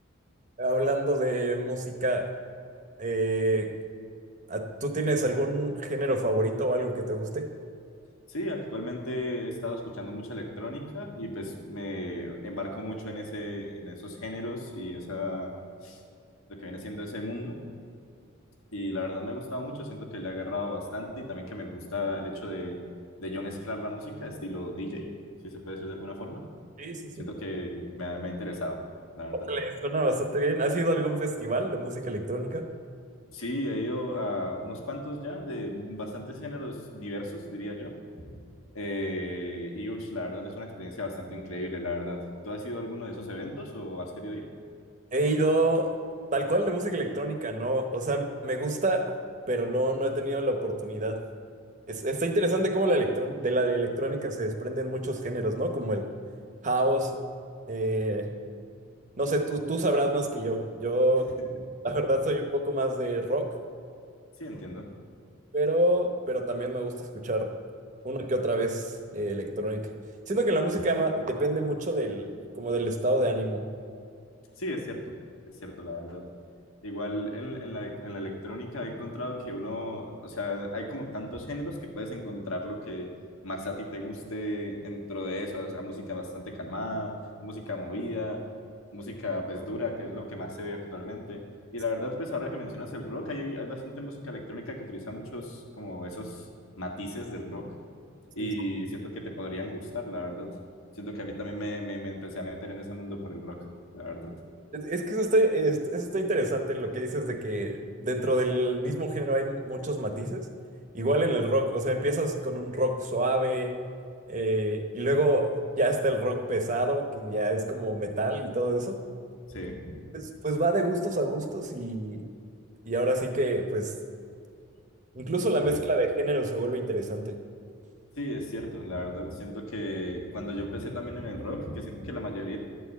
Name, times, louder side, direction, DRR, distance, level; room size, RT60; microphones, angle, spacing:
voice 1, 0.6-2.3 3.0-3.7 4.5-7.5 26.8-27.3 29.5-32.7 45.1-45.9 46.3-49.1 49.5-51.2 51.9-56.1 56.6-57.2 57.7-58.3 59.2-61.3 61.8-63.5 65.5-67.5 68.0-69.9 70.3-73.6 98.4-98.5 104.7-110.4 110.9-113.8 114.3-119.0 120.1-122.3 122.8-123.9 125.1-127.4, right 1 dB, 35° right, 4 dB, 1.0 m, -27 dB
voice 2, 8.3-15.5 15.8-16.0 16.5-17.6 18.7-22.8 23.2-25.2 25.4-26.5 27.2-28.8 29.1-29.5 33.3-37.9 38.2-38.3 38.7-44.5 61.4-61.5 64.4-64.9 74.6-75.2 75.5-76.3 76.8-83.1 83.4-87.1 87.4-88.4 88.9-91.4 91.7-96.5 96.8-97.7 98.3-100.5 100.9-103.6 103.9-104.4 119.5-120.1 125.6-125.7 128.2-132.6, left 1 dB, 70° left, 1 dB, 1.5 m, -35 dB
12.5 x 4.6 x 8.2 m, 2.4 s
head